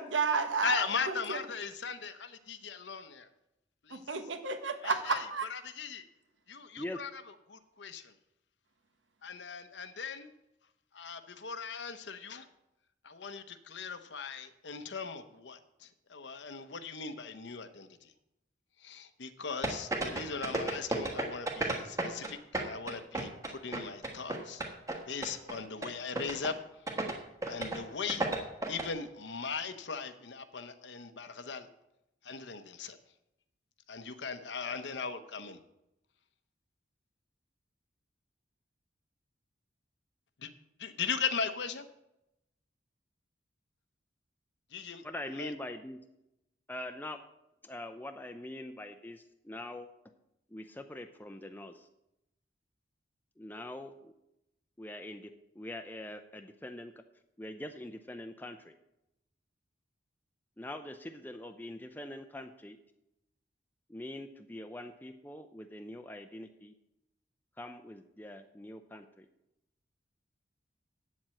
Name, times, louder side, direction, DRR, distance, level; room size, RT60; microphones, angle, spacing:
voice 1, 0.0-0.8 1.3-1.4 3.9-5.4, right 4 dB, 90° right, 8 dB, 1.3 m, -31 dB
voice 2, 0.6-3.3 3.8-4.2 4.8-6.0 6.5-8.1 9.2-10.3 10.9-12.5 13.0-18.1 18.8-24.6 25.1-26.5 26.9-27.0 27.5-28.3 28.7-31.7 32.2-33.0 33.9-35.6 40.4-40.5 40.8-41.8 44.7-45.0 45.4-45.5, left 5 dB, 75° left, 10 dB, 0.8 m, -39 dB
sound 1, 19.6-22.3 22.5-24.9 25.2-25.6 25.8-25.9 26.2-26.5 26.9-27.1 27.4-27.8 28.1-28.9, right 2 dB, 15° right, 1.4 m, -33 dB
voice 3, 45.0-46.0 46.7-47.2 47.6-49.9 50.5-51.9 53.4-54.1 54.8-56.9 57.4-58.7 60.6-62.8 63.9-66.7 67.6-69.3, left 1 dB, 10° left, 7 dB, 0.5 m, -43 dB
8.8 x 7.4 x 7.6 m, 0.86 s
head